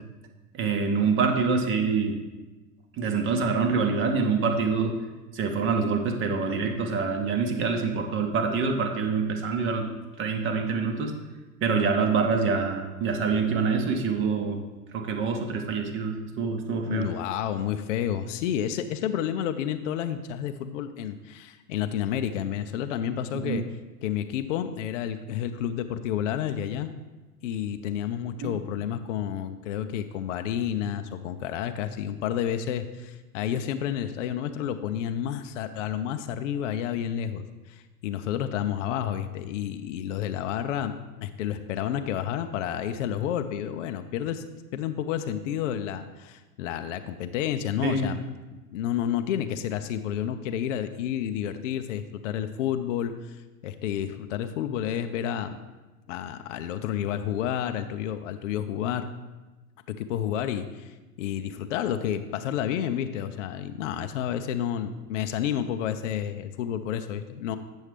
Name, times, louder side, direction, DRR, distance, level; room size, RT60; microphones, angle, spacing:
voice 1, 0.5-2.2 3.0-4.9 5.3-9.9 10.2-11.1 11.6-14.6 14.9-17.1 23.3-23.7 28.3-28.5 47.8-48.1, right 5 dB, 25° right, 5 dB, 0.8 m, -26 dB
voice 2, 16.9-23.6 24.0-26.9 27.4-44.4 44.7-48.2 48.5-55.6 56.1-59.1 59.9-67.6, left 10 dB, 55° left, 8 dB, 0.5 m, -30 dB
8.3 x 6.3 x 3.3 m, 1.2 s
figure-of-eight pair, 95°, 47 cm